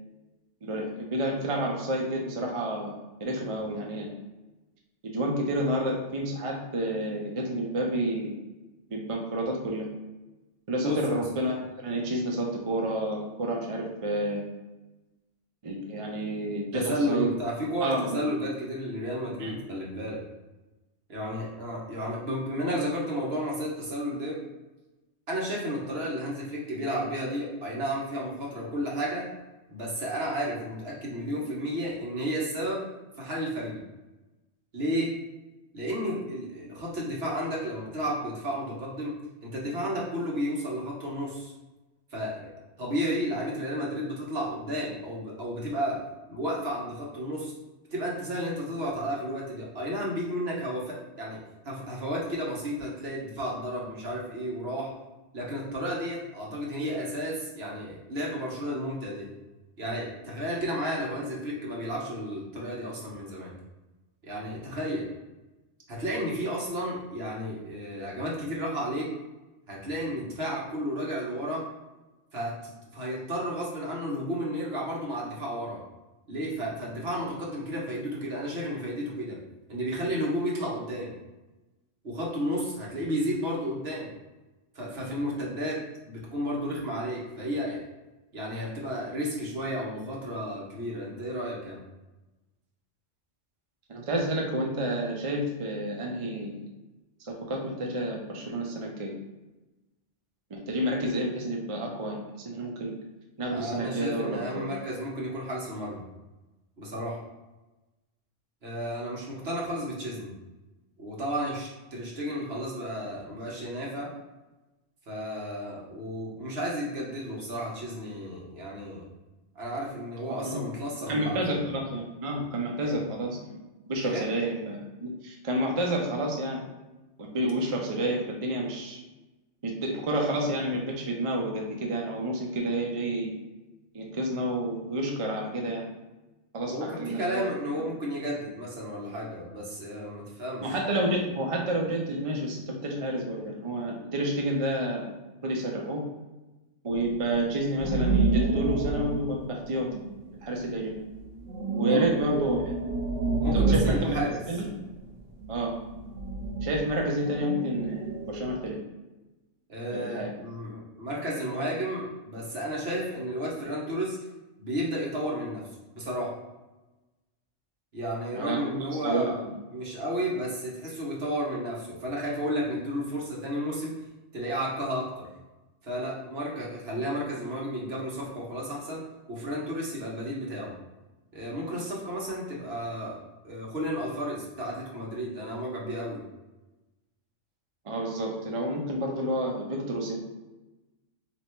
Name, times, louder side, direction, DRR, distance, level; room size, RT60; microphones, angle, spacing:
voice 1, 0.6-4.1 5.0-8.3 8.9-9.9 10.7-14.4 15.6-17.3 17.8-18.2 19.4-19.6 93.9-96.6 97.2-99.1 100.5-102.9 103.4-104.6 120.4-120.7 121.1-123.6 123.9-126.6 127.2-129.0 129.6-133.4 133.9-135.9 136.5-137.4 140.6-145.1 145.4-146.0 146.8-149.9 150.4-151.1 151.8-152.7 153.5-154.2 154.5-154.7 155.5-155.7 156.6-158.8 159.9-160.3 168.4-168.6 168.9-169.6 187.8-190.2, right 1 dB, 40° right, 0 dB, 0.5 m, -30 dB
voice 2, 10.8-11.2 16.7-20.2 21.1-24.4 25.3-29.3 29.7-32.9 33.2-33.8 34.7-35.1 35.7-39.1 39.4-41.5 42.1-42.5 42.8-46.0 46.3-47.5 47.9-51.4 51.6-54.9 55.3-59.3 59.8-63.5 64.2-65.1 65.9-69.1 69.7-71.6 72.3-72.5 72.9-75.8 76.3-79.4 79.7-81.1 82.0-84.1 84.7-87.8 88.3-91.8 103.5-106.0 106.8-107.2 108.6-110.3 111.0-114.1 115.1-119.0 119.5-121.6 122.8-122.9 124.0-124.2 136.7-140.7 151.8-152.0 153.4-154.4 159.7-164.2 164.6-165.6 165.9-166.3 167.9-169.4 169.7-173.9 174.3-175.3 175.8-179.0 179.3-180.7 181.3-183.2 183.4-186.2, equal, 55° right, -4 dB, 1.3 m, -32 dB
sound 1, 146.9-150.5 151.0-155.1 155.4-158.5, right 3 dB, 85° right, 1.1 m, -29 dB
3.2 x 3.0 x 4.4 m, 1.1 s
omnidirectional pair, 1.3 m